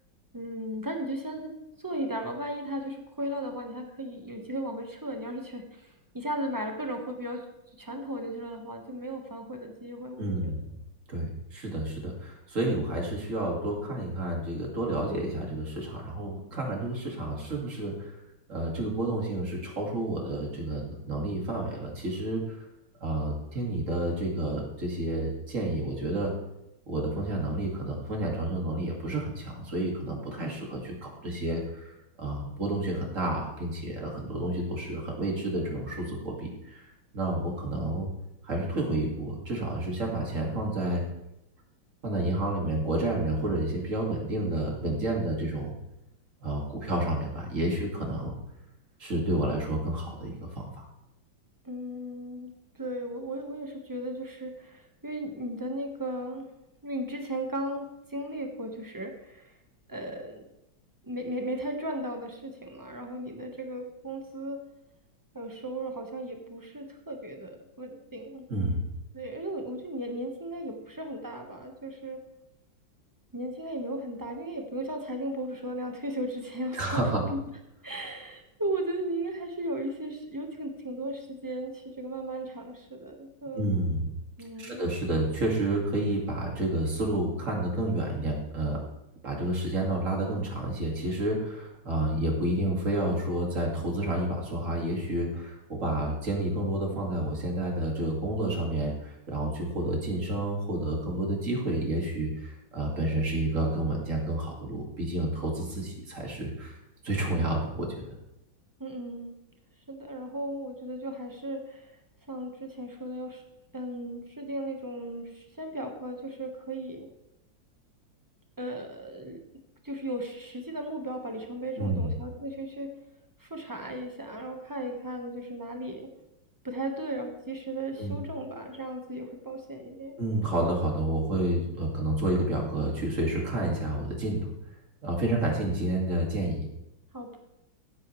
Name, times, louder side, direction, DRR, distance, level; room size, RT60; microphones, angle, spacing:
voice 1, 0.3-7.5 7.8-10.6 51.6-52.5 52.8-56.5 56.8-59.5 59.9-60.4 61.0-64.6 65.3-68.5 69.1-72.2 73.3-77.4 77.8-83.6 84.4-84.8 108.8-109.4 109.9-111.9 112.3-113.4 113.7-117.1 118.6-119.4 119.8-122.9 123.4-126.1 126.6-130.2 137.1-137.4, right 1 dB, 15° right, 3 dB, 1.0 m, -36 dB
voice 2, 10.2-10.7 11.1-18.1 18.5-22.7 23.0-26.3 26.9-31.9 32.2-36.9 37.1-38.1 38.4-41.0 42.0-45.7 46.4-48.3 49.0-50.9 68.5-68.8 76.7-77.2 83.6-84.1 84.6-88.8 89.2-106.8 107.0-108.0 121.8-122.1 128.0-128.1 130.2-134.5 135.0-136.7, right 1 dB, 40° right, -1 dB, 2.5 m, -30 dB
15.5 x 8.1 x 3.2 m, 0.87 s
omnidirectional pair, 2.1 m